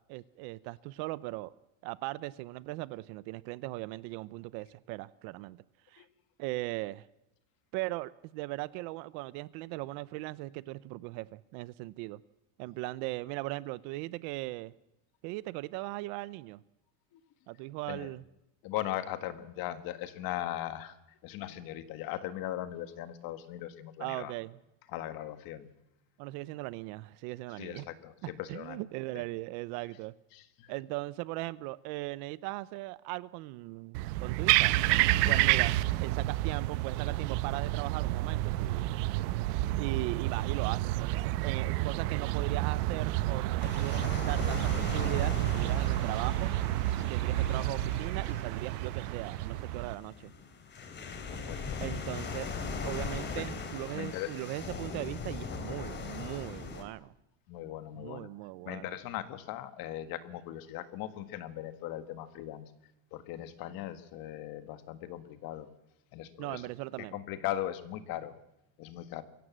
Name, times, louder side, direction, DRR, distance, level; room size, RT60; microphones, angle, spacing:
voice 1, 0.1-1.5 1.8-5.6 5.9-6.0 6.4-7.1 7.7-12.2 12.6-14.7 15.2-16.6 17.5-18.2 24.0-24.5 26.2-27.8 28.2-30.1 30.7-34.7 35.2-38.9 39.8-46.5 47.1-50.3 51.8-52.5 52.8-57.1 57.9-59.0 66.4-67.2, right 19 dB, 60° right, 18 dB, 0.7 m, -39 dB
voice 2, 18.6-21.0 21.2-24.3 24.9-25.7 27.5-28.8 30.3-30.7 35.2-35.5 44.3-44.6 51.3-51.8 53.9-54.3 57.5-58.3 58.7-62.7 63.1-65.7 66.1-66.6 67.1-68.3 68.8-69.2, left 13 dB, 50° left, 10 dB, 1.8 m, -39 dB
sound 1, 33.9-50.0, right 16 dB, 90° right, 1.0 m, -29 dB
Kua Bay Beach Waves, 43.6-56.8, left 4 dB, 25° left, 3.3 m, -40 dB
23.0 x 16.5 x 7.5 m, 0.89 s
cardioid pair, 175°, 46 cm